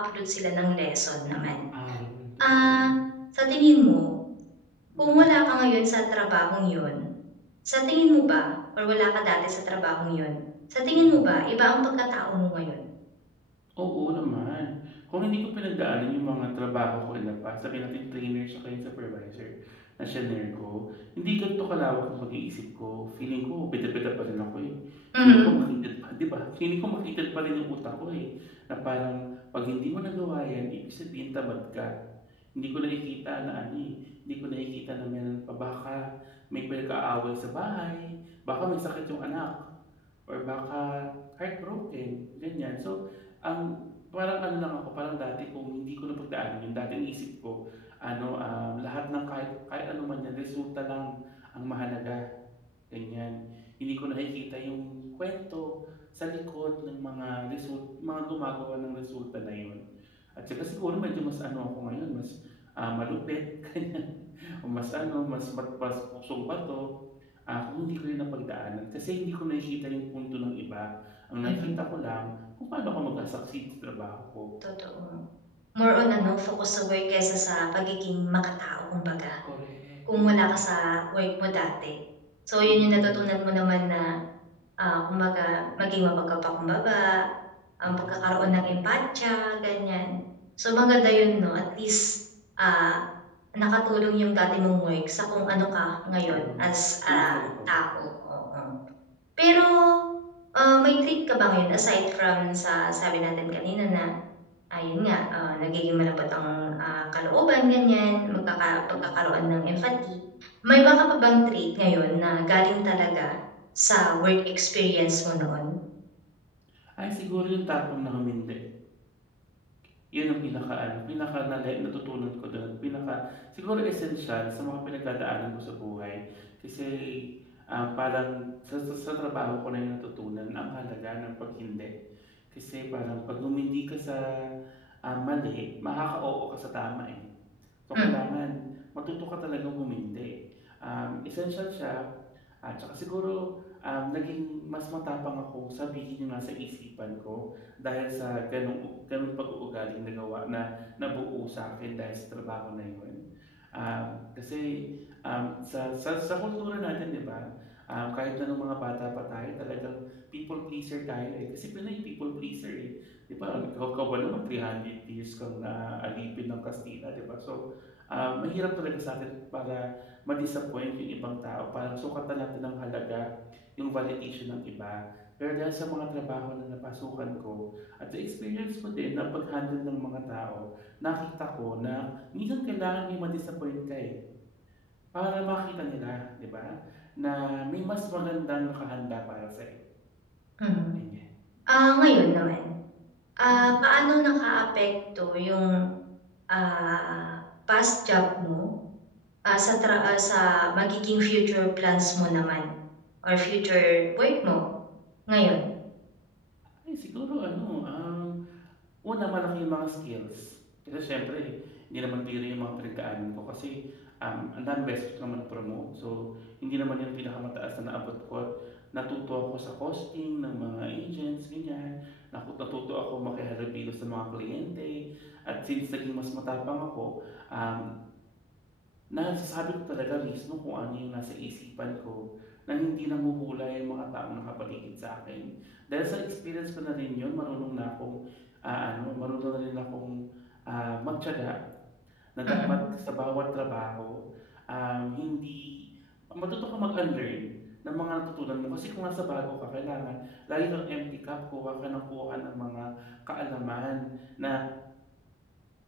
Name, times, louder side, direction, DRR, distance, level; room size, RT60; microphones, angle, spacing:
voice 1, 0.1-1.6 2.4-2.9 3.3-4.1 5.0-7.1 7.7-10.4 10.7-12.8 25.1-25.6 71.4-71.8 74.6-75.2 75.7-79.4 80.1-82.0 82.5-84.2 84.8-87.3 87.8-90.2 90.6-92.1 92.6-93.0 93.5-97.4 97.7-98.7 99.4-100.0 100.5-104.1 104.7-108.8 109.1-110.2 110.6-113.4 113.8-115.8 137.9-138.1 190.6-191.0 191.7-192.7 193.4-194.9 195.1-195.9 196.5-197.4 197.7-198.7 199.4-202.7 203.2-204.6 205.3-205.7 242.5-242.8, right 1 dB, 80° right, 3 dB, 4.8 m, -23 dB
voice 2, 1.7-2.3 2.6-2.9 4.9-5.2 10.9-11.2 13.8-31.9 32.5-33.9 34.2-38.1 38.4-39.5 40.3-41.1 41.4-43.8 44.1-52.3 52.9-53.4 53.8-55.7 56.1-59.8 60.5-62.3 62.7-64.0 64.4-66.9 67.5-72.3 72.7-74.5 79.4-80.6 82.6-83.3 87.8-88.5 96.2-96.7 97.1-98.1 108.9-109.1 117.0-118.6 120.1-127.3 127.7-131.9 132.2-137.3 137.9-138.6 138.9-140.3 140.6-142.1 142.6-143.5 143.8-154.8 155.2-160.0 160.3-175.0 175.4-182.1 182.3-184.2 185.1-189.8 191.0-191.3 193.5-193.7 206.8-208.6 209.0-210.6 210.8-228.0 229.1-240.2 240.7-241.5 242.4-244.2 244.7-245.8 246.3-247.5 247.8-254.1 254.4-254.6, equal, 10° right, -4 dB, 3.1 m, -34 dB
13.5 x 7.5 x 7.0 m, 0.86 s
head